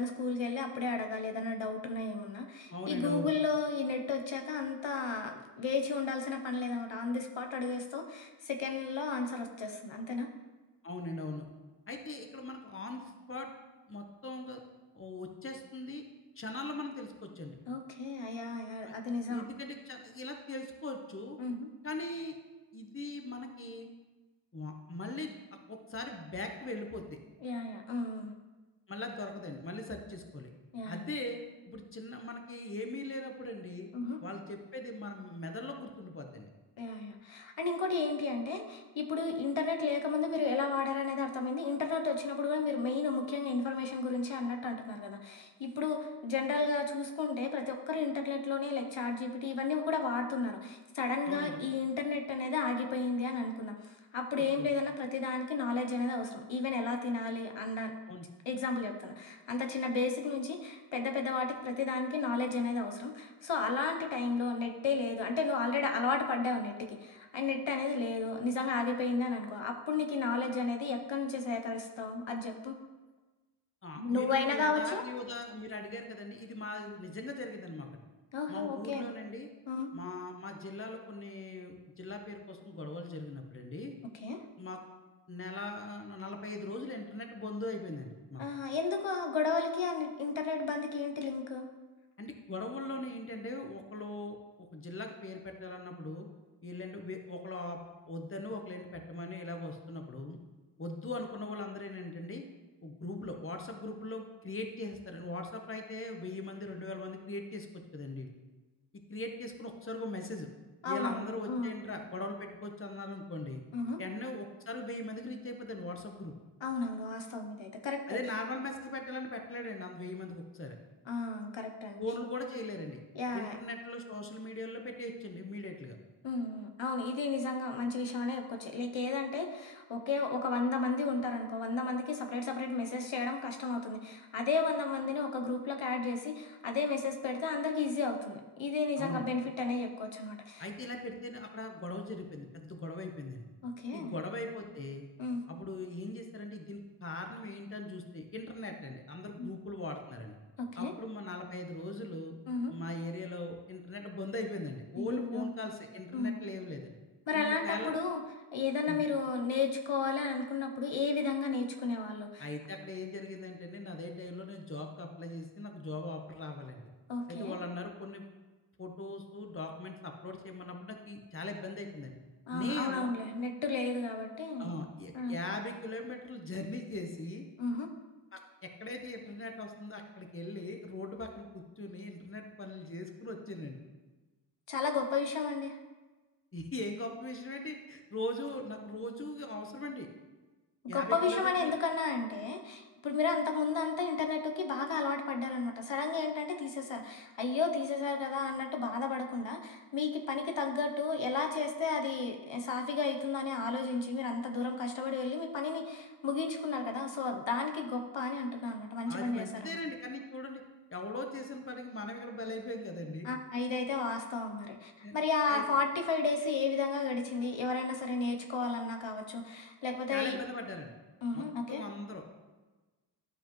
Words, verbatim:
స్కూల్కి వెళ్ళి అప్పుడే అడగాలి ఏదైనా డౌట్ ఉన్నా ఏమున్నా. ఈ గూగుల్లో ఈ నెట్ వచ్చాక అంతా వేచి ఉండాల్సిన పని లేదనమాట. ఆన్ ది స్పాట్ అడిగేస్తావు, సెకండ్‌లో ఆన్సర్ వచ్చేస్తుంది. అంతేనా? అవునండి. అవును. అయితే ఇక్కడ మనకు ఆన్ స్పాట్ మొత్తంగా ఓ వచ్చేస్తుంది. క్షణాల్లో మనం తెలుసుకోవచ్చండి. ఓకే. యాహ్! యాహ్! అది నిజం. ఎందుకంటే చ ఇలా తెలుసుకోవచ్చు. హుహు. కానీ ఇది మనకి వ మళ్ళీ ఆహ్, ఒకసారి బ్యాక్‌కి వెళ్ళిపోద్ది. యాహ్! యాహ్! హ్మ్. హ్మ్. మళ్ళా దొరకదండి. మళ్ళీ సెర్చ్ చేసుకోవాలి. యాహ్! అదే ఇప్పుడు చిన్న మనకి ఏమీ లేనప్పుడండి హుహు. వాళ్ళు చెప్పేది మన మెదడులో గుర్తుండిపోద్దండి. యాహ్! యాహ్! అండ్ ఇంకోటి ఏంటి అంటే, ఇప్పుడు ఇంటర్నెట్ లేకముందు మీరు ఎలా వాడారనేది అర్థమైంది. ఇంటర్నెట్ వచ్చినప్పుడు కూడా మీరు మెయిన్ ముఖ్యంగా ఇన్ఫర్మేషన్ గురించి అన్నట్టు అంటున్నారు కదా! ఇప్పుడు జనరల్‌గా చూసుకుంటే ప్రతి ఒక్కరు ఇంటర్నెట్‌లోనే లైక్ చాట్ జీపీటీ ఇవన్నీ కూడా వాడుతున్నారు. సడెన్‌గా అవునండి. ఈ ఇంటర్నెట్ అనేది ఆగిపోయింది అని అనుకుందాం. అప్పుడు ఏం ఓకే. లేదన్నా ప్రతి దానికి నాలెడ్జ్ అనేది అవసరం. ఈవెన్ ఎలా తినాలి అన్న అవును. ఎగ్జాంపుల్ చెప్తున్నా. అంత చిన్న బేసిక్ నుంచి పెద్ద పెద్ద వాటికి ప్రతి దానికి నాలెడ్జ్ అనేది అవసరం. సో, అలాంటి టైంలో నెట్టే లేదు. అంటే నువ్వు ఆల్రెడీ అలవాటు పడ్డావు నెట్‌కి. ఆ నెట్ అనేది లేదు. నిజంగా ఆగిపోయింది అని అనుకో. అప్పుడు నీకు ఈ నాలెడ్జ్ అనేది ఎక్కడి నుంచి సేకరిస్తావు? అది జెప్పు. ఆ! మీరు నువ్వైనా ఈ గావచ్చు. ఉదాహరణ ఈ ఉదా మీరడిగారు కదండీ! ఇది మా నిజంగా జరిగిందండి మాకండి. మా ఓహో! ఓకే. ఊర్లోనండి హ్మ్. మా మా జిల్లాలో కొన్ని జిల్లా పేరు కోసం గొడవలు జరిగినప్పుడండి, ఓకే. మాకు నెల నలభై ఐదు రోజులు ఇంటర్నెట్ బంద్ అయిపోయిందండి మాకు. ఆహా! ఎందుకు ఆ గొడవలకి, ఆ ఇంటర్నెట్ బంద్‌కి ఏంటి లింకు? అంటే గొడవల్లోనే ఏంటంటే ఒకళ్ళు ఒక జిల్లాకి పేరు పెట్టాలన్నప్పుడు ఈళ్ళేంటి వె ఒకళ్ళు ఆప్ వద్దని ఒకళ్ళేంటి పెట్టమని ఇలా వస్తున్నప్పుడు, వద్దు అనుకున్న వాళ్ళందరూ ఏంటంటండి గ్రూప్‌లో వాట్సాప్ గ్రూప్‌లో క్రియేట్ చేసేస్తారండి. వాట్సాప్‌లో అయితే వెయ్యి మంది, రెండు వేల మంది క్రియేట్ చేసుకోవచ్చు కదండీ! ఈ క్రియేట్ చేసుకొని ఒక్కసారిగా ఓ మెసేజ్ అవునవును. ఈళ్ళందరూ హ్మ్. వచ్చేయండిరా గొడవలు పెట్టుకోవచ్చు అన్నారనుకోండి, హుహు. వెంటనే ఒక్కసారి వెయ్యి మందికి రీచ్ అయిపోద్దండి వాట్సాప్ గ్రూప్. అవునవును. వాస్తవం ఇదైతే. కరెక్టే. అదే నార్మల్ మెసేజ్ పెట్టాలంటే పెట్టలేడండి అంత వెయ్యి మందికి ఒకసారి. ఆ! కరెక్ట్ అండి. ఫోన్‌లు కూడా చేయలేరండి. యాహ్! ఇంటర్నెట్‌లో, సోషల్ మీడియాలో పెట్టేయొచ్చండి ఇమ్మీడియేట్‌గా. హ్మ్. హ్మ్. అవును. ఇది నిజంగా మంచి విషయం అనే చెప్పుకోవచ్చు. లైక్ ఏదంటే ఒకే ఒక వంద మంది ఉంటారనుకో, వంద మందికి సెపరేట్ సెపరేట్ మెసేజ్ చేయడం కష్టమవుతుంది. అదే వంద మందిని ఒక గ్రూప్‌లోకి యాడ్ చేసి అదే మెసేజ్ పెడితే అందరికి ఈజీ అవుతుంది. ఇది నిజంగా అవునండి. బెనిఫిట్ అనే చెప్పుకోవచ్చనమాట. అయితే ఇలా పెడితేనే అక్కడ గొడవ జరిగిపోయింది. పెద్ద గొడవ అయిపోయిందండి. ఓకే. ఈ గొడవ అయిపోతే హ్మ్. అప్పుడు ఏం చేశారంటే దీనికి కారణం ఏంటని చూస్తే ఇంటర్నెట్ అండి. అందరూ హ్మ్. గ్రూపులు వాడుతున్నారండి. ఓకే. అప్పుడు మా నలభై ఐదు రోజులు హుహు. మా ఏరియాలో ఇంటర్నెట్ బంద్ అయిపోయిందండి. ఓన్లీ అయ్యయ్యో! ఫోన్ కాల్సే. హ్మ్. ఇంటర్నెట్ లేవు లేదండి. మరి ఒకవేళ అలాంటప్పుడు ఏదన్నా హ్మ్. మీరు నేర్చుకోవాలి అని అనుకున్నప్పుడు ఏ విధంగా నేర్చుకునేవాళ్ళు? అయితే అక్కడ ఏం జరిగిందంటే అండి, అదే టైంలో నేను జాబ్‌కి అప్లై చేసి నాకు జాబ్ ఆఫర్ రావాలండి. అయితే ఓకే. వాళ్ళన్నారు కొన్ని ఫోటోసు, డాక్యుమెంట్స్ అప్‌లోడ్ చేయమన్నప్పుడు నాకి చాలా ఇబ్బందయితుందండి. ఆ! నేను అవునవునులే. నెట్ లేదు గాబట్టి ఆ! య ఆ! యాభై కిలోమీటర్లు జర్నీ చేసి హుహు. అక్ ఎక్కడైతే ఇంటర్నెట్ వస్తుందో అక్కడికెళ్ళి రోడ్డు పక్కన కూర్చొని ఇంటర్నెట్ పనులు చేసుకొని వచ్చానండి. చాలా గొప్ప విషయం అండి. ఏం గొప్ప విషయం ఏంటి, రోజు నాకు రోజు అవసరమండి. గొప్ప యాభై విషయం అని కిలోమీటర్లు ఎందుకన్నా అంటే, ఇప్పుడు మీరు అంతకుముందంతా ఇంటర్నెట్‌కి బాగా అలవాటు పడ్డారనమాట. సడెన్‌గా ఏంటంటే తీసేశారు. అయ్యో! తీసేశారు కదా అన్నట్టు బాధపడకుండా, మీకు పనికి తగ్గట్టు ఎలా చేస్తే అది సాఫీగా అయితుందని ఆలోచించి, మీరంత దూరం కష్టపడి వెళ్లి మీ పనిని ముగించుకున్నారు కదా! సో, దానికి గొప్ప అని అంటున్నా అనమాట. మంచి అది పని చేశారనమాట. మంచిదేనండి. కానీ చూడండి ఎవడో చేసిన పనికి మనం ఇక్కడ బలైపోయాం కదండీ! ఆ! ఇదైతే వాస్తవం మరి. మరి ఆ అయి నలభై ఐదు డేస్ ఏ విధంగా గడిచింది? ఎవరైనా సరే నేర్చుకోవాలన్నా కావచ్చు, లేకపోతే చాలా ఈ ఇబ్బంది పడ్డారండి. హుహు. మొత్తం ఓకే. అందరూ.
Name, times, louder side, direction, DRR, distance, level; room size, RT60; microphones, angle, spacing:
voice 1, 0.0-10.3 17.7-19.4 21.4-21.7 27.4-28.3 30.7-31.1 33.9-34.2 36.8-57.9 58.5-72.8 74.0-75.0 78.3-79.1 79.7-79.9 84.2-84.4 88.4-91.7 110.8-111.7 113.7-114.0 116.6-118.2 121.1-122.0 123.1-123.5 126.2-140.7 143.6-144.1 145.2-145.4 149.4-149.5 150.6-150.9 152.5-152.7 155.0-155.5 156.1-156.4 157.3-158.2 158.5-162.5 167.1-167.6 172.5-174.7 175.1-175.4 177.6-177.9 184.7-185.8 190.8-209.8 213.2-220.4 221.2-221.8, left 4 dB, 80° left, 5 dB, 0.8 m, -33 dB
voice 2, 2.7-3.3 10.8-11.5 11.9-13.5 13.9-14.6 14.9-16.0 16.4-17.6 18.8-18.9 19.3-21.4 21.8-22.4 22.7-23.9 24.5-25.3 25.7-27.2 28.9-30.5 30.8-31.4 31.6-33.9 34.2-36.5 51.3-51.6 54.6-54.7 58.1-58.3 73.8-78.0 78.5-79.5 79.9-83.9 84.6-84.8 85.3-88.4 92.2-96.3 96.6-97.8 98.1-100.4 100.8-102.4 102.8-107.7 107.9-108.3 109.1-110.5 110.9-113.6 114.0-116.3 118.1-120.8 122.0-123.0 123.3-126.0 139.0-139.2 140.6-143.5 143.9-145.1 145.5-150.4 150.8-152.3 152.7-157.0 157.3-157.9 158.9-159.0 162.4-166.8 167.3-168.2 168.8-172.2 172.5-173.1 174.6-177.5 178.3-178.4 178.8-183.8 186.5-190.1 190.9-191.7 209.1-210.6 210.9-213.3 215.0-215.1 215.5-215.6 220.1-220.9 221.3-221.4 221.7-222.2, left 2 dB, 30° left, 4 dB, 0.9 m, -40 dB
11.5 x 4.9 x 3.0 m, 1.2 s
wide cardioid pair, 85°, 45 cm